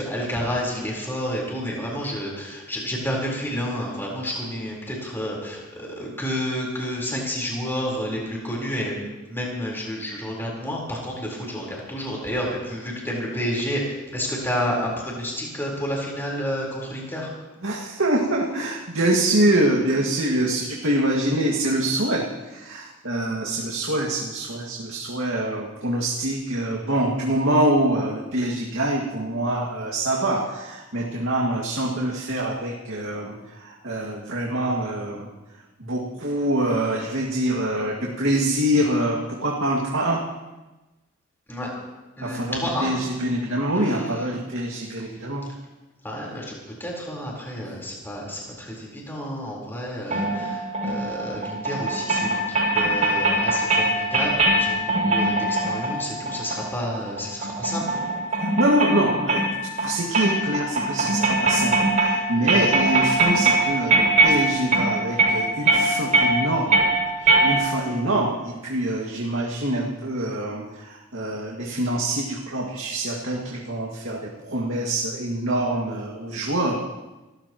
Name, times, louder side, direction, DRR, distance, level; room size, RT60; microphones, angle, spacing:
voice 1, 0.0-17.3 41.5-41.7 42.2-42.9 43.7-44.4 44.7-45.1 46.0-58.0, equal, 10° left, -3 dB, 4.3 m, -30 dB
voice 2, 17.6-35.3 35.8-40.2 42.2-45.5 58.4-59.4 59.8-66.8 67.2-76.8, right 1 dB, 80° right, -2 dB, 2.2 m, -25 dB
sound 1, 50.1-68.0, right 2 dB, 35° right, 6.5 m, -22 dB
29.0 x 14.5 x 3.1 m, 1.1 s
head